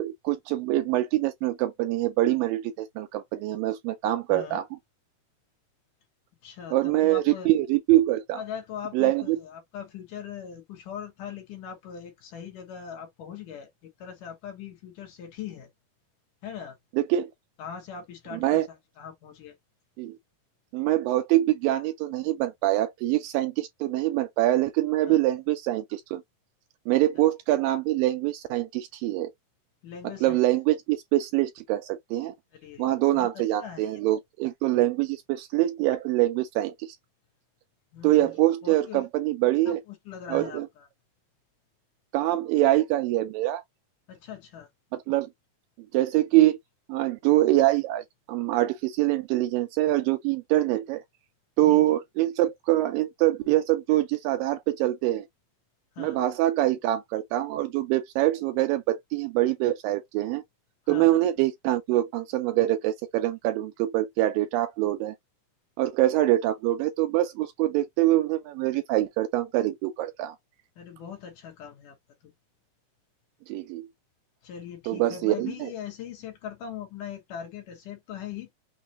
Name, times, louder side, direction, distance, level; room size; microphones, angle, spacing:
voice 1, 0.0-4.6 6.7-8.4 8.9-9.4 17.0-17.3 18.3-18.7 20.0-20.2 20.7-26.2 26.9-29.3 30.2-32.3 32.8-37.0 38.0-39.8 40.3-40.7 42.1-43.6 44.9-45.3 45.9-46.6 46.9-51.0 51.6-55.3 56.0-60.4 60.9-65.2 65.8-70.4 73.5-73.9 74.9-75.7, right 15 dB, 80° right, 2.1 m, -24 dB
voice 2, 4.3-4.6 6.4-7.5 8.4-15.7 16.4-16.8 17.6-19.6 25.1-25.2 29.8-30.4 32.6-33.3 33.6-34.0 37.9-38.3 38.6-39.1 39.7-40.9 44.1-44.7 51.6-51.9 55.9-56.2 60.9-61.2 70.8-72.0 72.2-72.3 74.4-78.5, left 8 dB, 65° left, 2.3 m, -40 dB
6.3 x 2.1 x 2.9 m
omnidirectional pair, 4.3 m